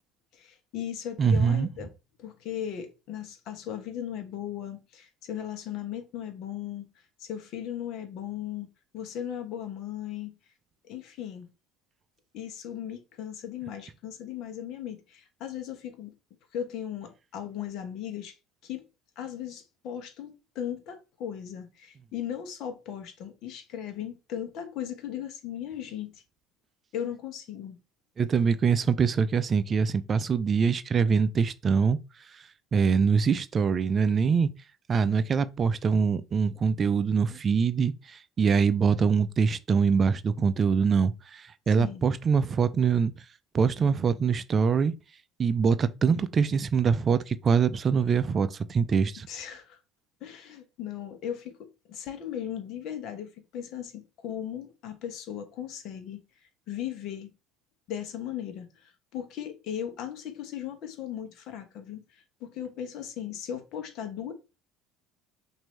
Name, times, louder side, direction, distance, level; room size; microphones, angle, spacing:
voice 1, 0.3-1.9 2.2-6.9 7.2-8.7 8.9-10.3 10.9-11.5 12.3-16.1 16.5-18.3 18.6-18.9 19.2-26.2 26.9-27.8 41.8-42.0 49.3-49.8 50.2-56.2 56.7-57.3 57.9-64.3, left 10 dB, 60° left, 1.0 m, -37 dB
voice 2, 1.2-1.7 28.2-32.0 32.3-32.4 32.7-34.5 34.9-43.1 43.5-44.9 45.4-49.3, right 6 dB, 35° right, 0.4 m, -24 dB
5.9 x 2.7 x 3.2 m
hypercardioid pair, 65°, 0 cm